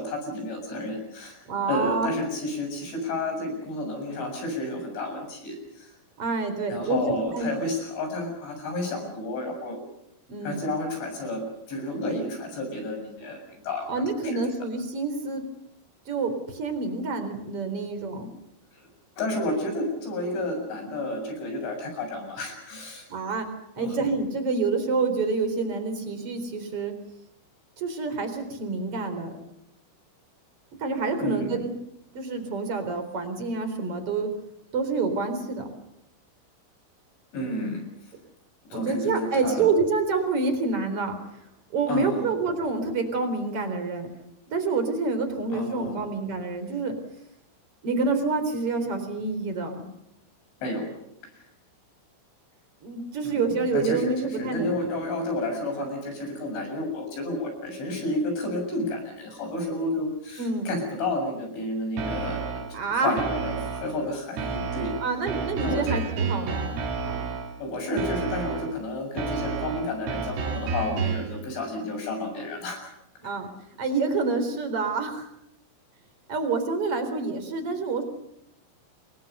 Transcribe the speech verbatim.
他自己没有责任。呃，但是哦。其实其实他这个工作能力上确实有很大问题。哎，对，然我觉后他也会想哦，他啊，他会想得多，然后他经常会嗯。揣测，就是恶意揣测别的那些领导啊哦，或者你可同事之类的。能属于心思就偏敏感的那一种。但是我觉得作为一个男的，这个有点儿太夸张了。啊？哎，在这个有的时候我觉得有些男的情绪其实就是还是挺敏感的。我感觉还是可能嗯。跟就是从小的环境啊什么都都是有关系的。嗯，我觉得 OK，这样哎，就是他其实我觉得这样交朋友也挺难的。我没有碰到过这种特别高敏感的人，但是我之前有个同学是这种高哦。敏感的人，就是你跟他说话其实要小心翼翼的。哎呦。嗯，就是有些嗯，那有些东西是不确实确实，太能那要要要对我来说的话，那这确实更难。因为我觉得我本身是一个特别钝感的人，好多时候就 get 不嗯。到那个别人的那个这个话里面啊？的背后的含义，对。啊，那你那你这还挺好的。我是就是，但是我就可能跟这些高敏感的人交朋友的话，我没准就不小心就伤到别人了。啊，哎，也可能是的。哎，我相对来说也是，但是我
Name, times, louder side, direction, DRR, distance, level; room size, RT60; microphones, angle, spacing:
voice 1, 0.0-5.9 6.7-9.8 10.4-14.0 18.7-18.9 19.2-23.1 23.8-24.0 31.2-31.6 37.3-37.9 38.7-39.7 41.9-42.3 45.5-46.0 50.6-50.9 51.2-51.5 53.2-64.9 65.6-66.0 67.6-72.9, left 1 dB, 65° left, 4 dB, 9.3 m, -31 dB
voice 2, 1.5-2.1 6.2-7.6 10.3-10.6 13.9-15.4 16.1-18.3 23.1-23.5 23.7-27.0 27.8-29.3 30.8-31.7 32.1-34.3 34.7-35.6 38.7-41.1 41.7-44.1 44.5-46.9 47.8-49.9 52.8-55.0 60.4-60.7 62.7-63.1 65.0-67.2 70.8-71.0 73.2-73.5 73.8-75.3 76.3-78.0, right 4 dB, 30° right, 7 dB, 4.2 m, -27 dB
sound 1, 62.0-62.8 63.2-64.0 64.4-67.6 68.0-68.8 69.2-71.4, right 5 dB, 75° right, 6.0 m, -31 dB
28.5 x 22.0 x 6.9 m, 0.79 s
omnidirectional pair, 5.9 m